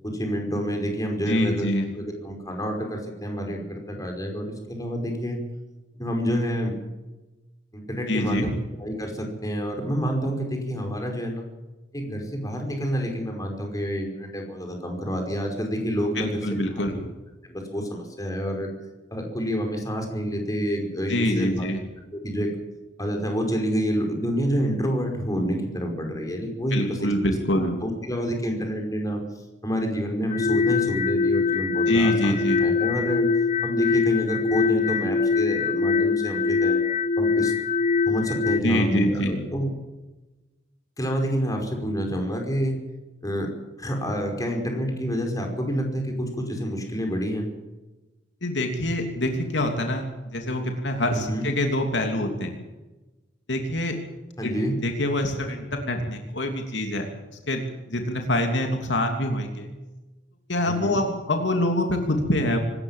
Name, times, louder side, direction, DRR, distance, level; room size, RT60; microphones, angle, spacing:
voice 1, 0.0-1.7 2.0-5.4 6.0-6.8 7.7-8.5 8.8-11.5 11.9-16.6 16.9-17.0 17.5-18.7 19.1-21.7 22.1-22.5 23.0-27.0 27.8-29.2 29.6-33.3 33.6-36.8 37.2-37.5 38.1-39.7 41.0-42.8 43.2-43.5 43.8-47.5 51.1-51.5 54.4-54.8 60.8-61.0, equal, 20° left, 3 dB, 5.2 m, -28 dB
voice 2, 1.3-1.9 8.1-8.5 16.2-16.9 21.1-21.8 26.7-27.8 31.9-32.6 38.6-39.4 48.4-52.5 53.5-54.0 54.4-59.7 60.5-62.6, left 1 dB, 75° left, 4 dB, 3.0 m, -25 dB
sound 1, 30.3-38.6, left 4 dB, 45° left, 0.8 m, -23 dB
25.5 x 14.0 x 7.5 m, 1.1 s
head